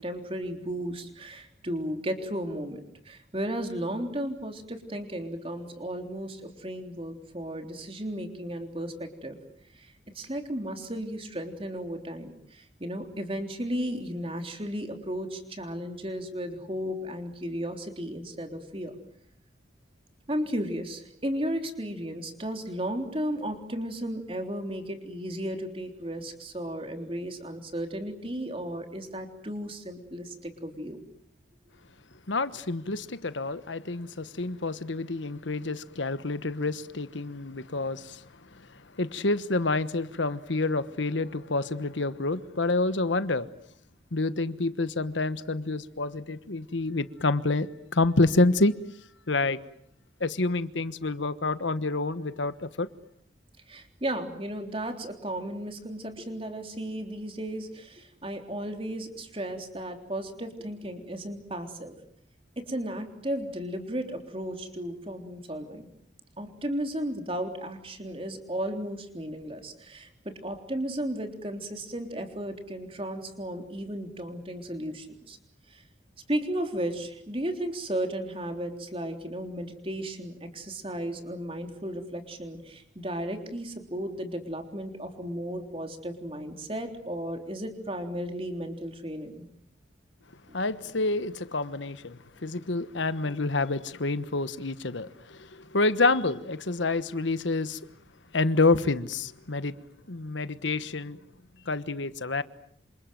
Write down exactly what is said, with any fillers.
temporary boost to get through a moment. Whereas long term positive thinking becomes almost a framework for decision making and perspective. It's like a muscle you strengthen over time. You know, eventually you naturally approach challenges with hope and curiosity instead of fear. I'm curious, in your experience, does long term optimism ever make it easier to take risks or embrace uncertainty, or is that too simplistic a view? Not simplistic at all. I think sustained positivity encourages calculated risk taking because it shifts the mindset from fear of failure to possibility of growth. But I also wonder, do you think people sometimes confuse positivity with compla- complacency? Like assuming things will work out on their own without effort? Yeah, you know, that's a common misconception that I see these days. I always stress that positive thinking isn't passive, it's an active, deliberate approach to problem solving. Optimism without action is almost meaningless, but optimism with consistent effort can transform even daunting solutions. Speaking of which, do you think certain habits like, you know, meditation, exercise, or mindful reflection directly support the development of a more positive mindset, or is it primarily mental training? I'd say it's a combination. Physical and mental habits reinforce each other. For example, exercise releases endorphins, medit- meditation cultivates awareness,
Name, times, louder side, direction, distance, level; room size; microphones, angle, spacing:
voice 1, 0.0-2.8 3.1-9.4 9.7-18.9 20.3-31.0 53.7-62.0 62.6-65.9 66.4-75.4 75.7-75.8 76.3-89.5 90.5-90.6, right 1 dB, 30° right, 3.5 m, -34 dB
voice 2, 32.3-38.2 39.0-43.5 44.1-48.7 49.3-49.6 50.2-52.9 90.5-97.8 98.3-99.8 100.1-101.2 101.6-102.4, left 3 dB, 85° left, 1.3 m, -28 dB
27.5 x 27.0 x 7.7 m
head